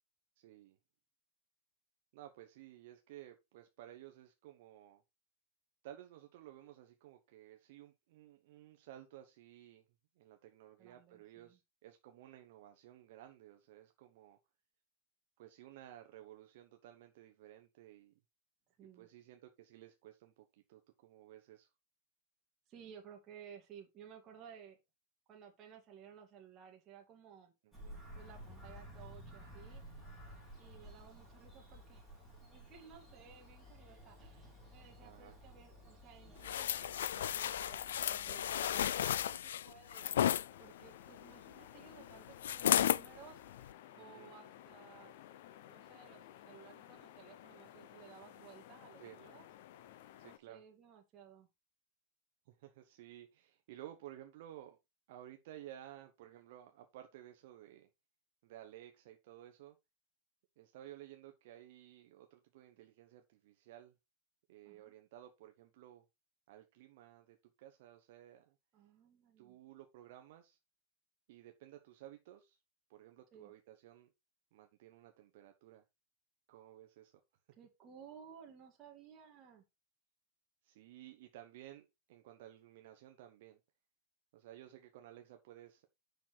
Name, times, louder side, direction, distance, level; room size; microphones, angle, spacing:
voice 1, 0.4-0.8 2.1-5.0 5.8-9.8 10.2-14.4 15.4-18.1 19.0-21.7 27.6-28.0 35.0-35.4 44.0-44.3 49.0-49.2 50.2-50.6 52.5-54.8 55.1-57.9 58.4-59.8 60.6-63.9 64.5-66.0 66.5-68.5 69.4-70.6 71.3-72.6 72.9-74.1 74.5-75.8 76.5-77.2 80.6-83.6 84.3-85.9, right 13 dB, 50° right, 0.9 m, -55 dB
voice 2, 10.8-11.6 18.8-19.1 22.7-24.8 25.3-27.5 28.2-29.8 30.6-32.1 32.4-40.1 40.6-43.4 44.0-45.2 45.7-49.5 50.3-51.5 64.7-65.0 68.7-69.6 73.3-73.5 77.5-79.6, right 7 dB, 20° right, 2.2 m, -57 dB
Bird vocalization bird call bird song, 27.7-39.3, equal, 10° left, 3.5 m, -54 dB
sound 1, 36.4-40.4 42.4-43.1 43.6-43.7, left 10 dB, 85° left, 0.4 m, -33 dB
sound 2, 40.0-50.4, left 12 dB, 50° left, 0.7 m, -56 dB
7.1 x 5.9 x 4.5 m
supercardioid pair, 170°, 0 cm